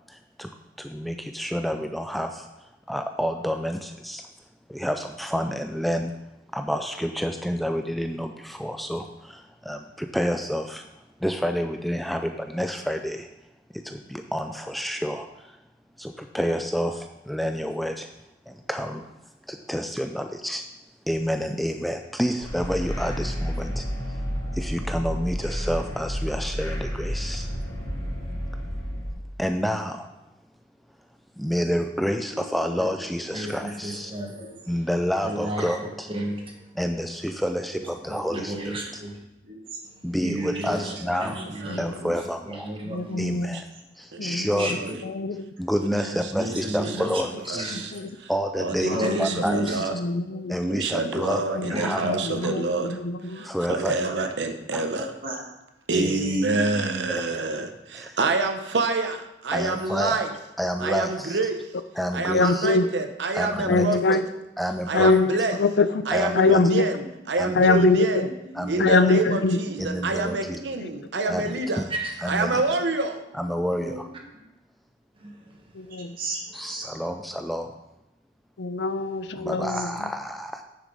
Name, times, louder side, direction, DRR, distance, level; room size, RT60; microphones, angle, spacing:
voice 1, 0.1-0.5 0.8-4.3 4.7-6.2 6.5-10.9 11.2-13.3 13.7-15.6 16.0-18.1 18.5-19.1 19.5-20.6 21.1-24.3 24.5-27.5 29.4-30.1 31.4-34.1 34.7-36.1 36.8-38.8 40.0-41.4 41.8-42.7 43.2-43.7 44.0-44.7 45.6-47.8 48.3-49.8 50.5-51.4 51.7-52.0 52.4-52.5 53.4-54.0 54.7-54.9 55.9-56.1 57.3-57.4 58.0-58.2 59.5-60.2 60.6-61.4 62.0-62.7 63.3-63.9 64.6-65.1 66.1-66.6 67.4-67.8 68.5-68.9 69.8-70.6 71.3-71.8 72.2-72.6 73.3-74.1 76.5-77.7 79.4-80.6, equal, ahead, 5 dB, 0.4 m, -29 dB
sound 1, 22.4-29.1, equal, 35° left, 3.0 m, -30 dB
voice 2, 32.3-32.8 33.4-33.6 34.3-34.5 35.4-35.5 37.3-37.4 37.7-37.9 39.4-39.8 40.3-40.7 41.0-41.1 41.6-42.2 48.9-49.1 50.3-50.8 52.3-52.5 53.3-53.5 54.0-54.3 54.6-54.7 54.9-55.4 56.0-57.2 67.4-67.6 68.5-69.2 69.7-70.7 73.4-74.1 76.2-76.9 79.7-79.8, right 2 dB, 55° right, -1 dB, 1.9 m, -37 dB
voice 3, 33.3-34.8 35.2-35.8 36.1-36.8 38.3-39.2 39.9-40.9 41.2-42.2 42.5-43.3 44.6-45.0 46.3-47.2 47.5-48.0 48.9-49.7 51.6-52.3 56.3-56.4 71.9-72.1 75.2-75.6 75.9-76.1 79.0-79.2, right 1 dB, 30° right, 1 dB, 1.4 m, -33 dB
voice 4, 40.6-41.4 41.7-41.8 43.5-43.6 44.1-44.4 44.7-45.0 45.8-47.1 47.5-47.9 48.2-48.3 48.6-49.9 50.7-55.1 55.9-60.3 60.8-61.7 62.1-64.2 64.9-65.6 66.0-68.3 68.7-71.8 72.3-73.2, right 3 dB, 80° right, 7 dB, 0.7 m, -28 dB
voice 5, 42.9-43.6 44.2-44.5 45.2-45.5 47.9-48.0 48.9-49.2 49.5-49.7 50.0-50.5 51.8-53.4 62.3-62.9 63.7-64.2 64.9-65.3 65.6-65.9 66.4-66.9 67.6-68.1 68.8-69.6 75.9-76.2 78.6-79.9, left 3 dB, 70° left, 12 dB, 0.5 m, -22 dB
9.5 x 6.8 x 3.9 m, 0.91 s
head